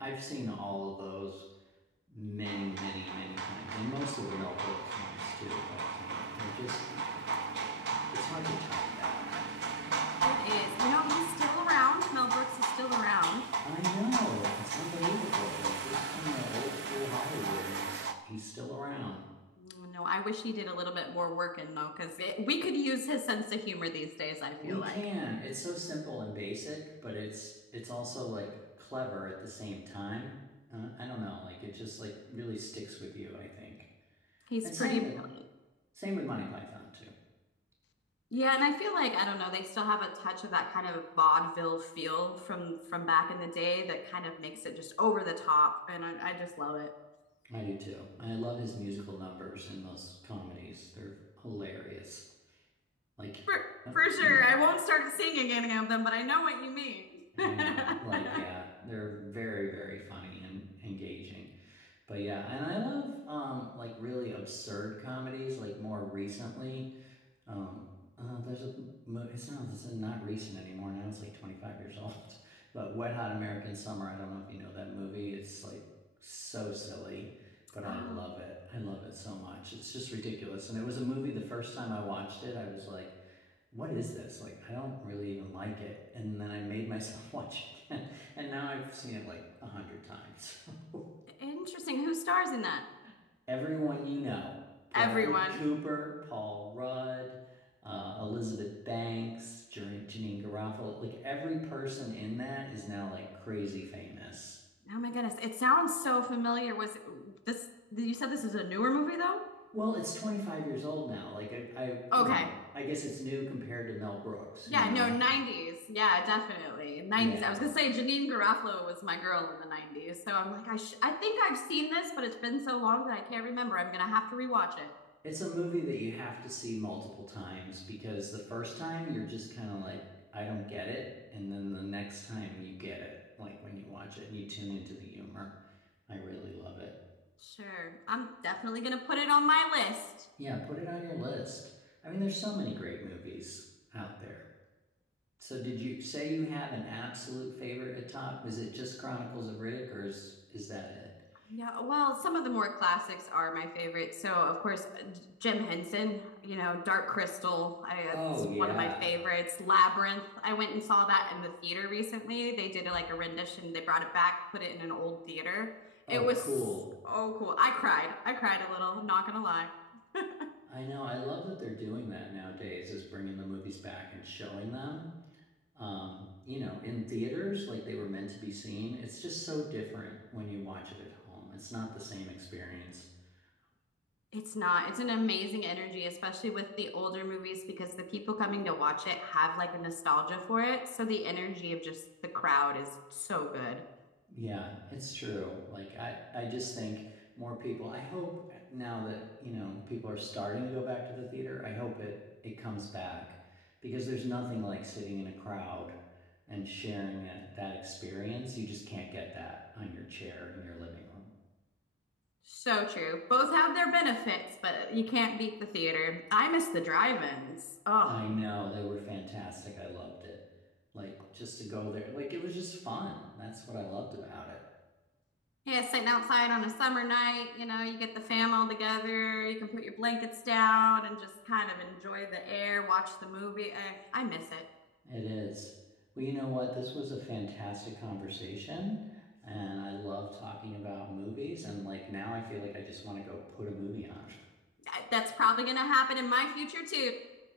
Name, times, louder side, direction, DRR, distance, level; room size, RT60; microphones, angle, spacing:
voice 1, 0.0-1.4 2.1-6.8 7.1-7.4 8.1-9.4 13.6-19.2 24.6-28.5 28.8-30.3 30.7-33.8 34.6-35.2 35.9-37.1 47.5-52.2 53.2-53.4 53.9-54.4 57.3-67.2 67.5-67.8 68.2-75.8 76.2-83.5 83.7-91.0 93.0-93.1 93.5-94.5 94.9-104.6 109.7-115.1 117.2-117.5 125.2-130.0 130.3-135.5 136.1-137.0 140.4-143.6 143.9-144.4 145.4-151.1 151.4-151.5 158.1-159.0 166.1-166.9 170.7-175.1 175.7-183.1 194.3-202.2 202.4-205.9 206.5-211.3 218.0-220.4 220.9-224.6 235.0-235.7 236.2-244.4, left 1 dB, 15° right, -3 dB, 3.3 m, -40 dB
sound 1, 2.4-18.1, right 4 dB, 75° right, 0.9 m, -35 dB
voice 2, 10.2-13.5 19.6-25.0 34.5-35.0 38.3-47.0 53.5-53.7 53.9-58.4 77.8-78.2 91.4-92.9 94.9-95.6 104.9-107.6 107.9-109.5 112.1-112.6 114.7-124.9 137.4-140.0 151.5-158.2 158.5-165.7 166.1-166.4 167.0-169.7 170.1-170.5 184.3-193.9 212.5-217.6 217.9-218.2 225.7-234.7 244.9-247.1, left 4 dB, 85° left, 8 dB, 0.9 m, -31 dB
15.5 x 13.0 x 4.6 m, 1.1 s
head